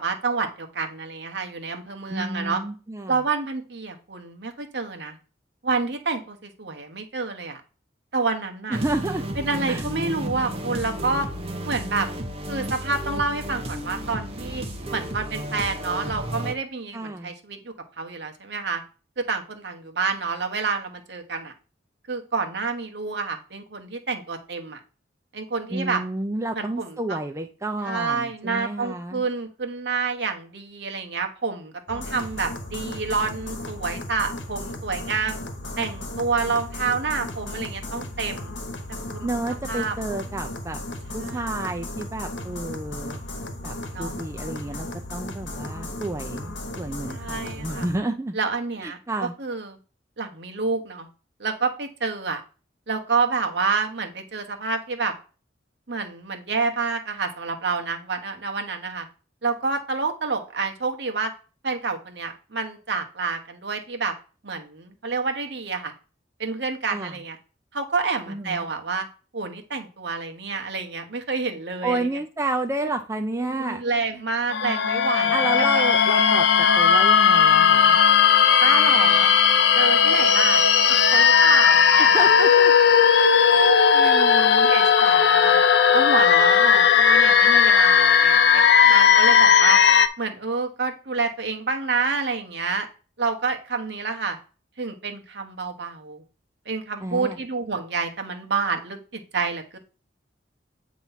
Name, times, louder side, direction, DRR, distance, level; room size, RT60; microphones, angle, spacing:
voice 1, 0.0-2.6 3.1-5.2 5.6-7.6 8.1-8.8 9.4-11.3 11.6-12.1 12.5-14.6 14.9-18.8 19.2-21.5 22.1-24.8 25.3-26.0 26.5-27.2 27.8-35.3 35.8-38.5 39.1-39.3 39.7-39.9 41.1-41.6 43.9-44.2 47.1-47.8 48.3-49.0 49.4-49.8 50.2-51.1 51.4-52.4 52.9-55.1 55.9-59.1 59.4-61.3 61.6-64.1 64.4-65.9 66.4-67.4 67.7-69.1 69.3-72.1 72.8-72.9 73.5-75.8 76.6-76.7 78.6-79.3 79.7-80.6 80.9-82.3 84.0-84.1 84.7-85.6 85.9-89.8 90.2-92.9 93.2-94.4 94.8-96.2 96.7-99.8, right 4 dB, 60° right, 4 dB, 1.0 m, -28 dB
voice 2, 2.1-3.2 8.7-9.2 9.7-9.8 16.9-17.3 25.7-29.2 39.2-40.8 41.1-43.2 43.6-48.3 48.8-49.3 66.9-67.2 68.3-68.7 71.8-73.8 75.3-78.0 82.0-82.7 83.5-84.7 97.0-97.4, right 2 dB, 15° right, 5 dB, 0.4 m, -30 dB
sound 1, 8.7-16.5, equal, 30° right, 0.8 m, -33 dB
sound 2, 31.9-48.0, left 1 dB, 80° left, 1.1 m, -35 dB
sound 3, 74.5-90.1, left 7 dB, 65° left, 0.5 m, -16 dB
8.0 x 3.1 x 5.6 m, 0.36 s
head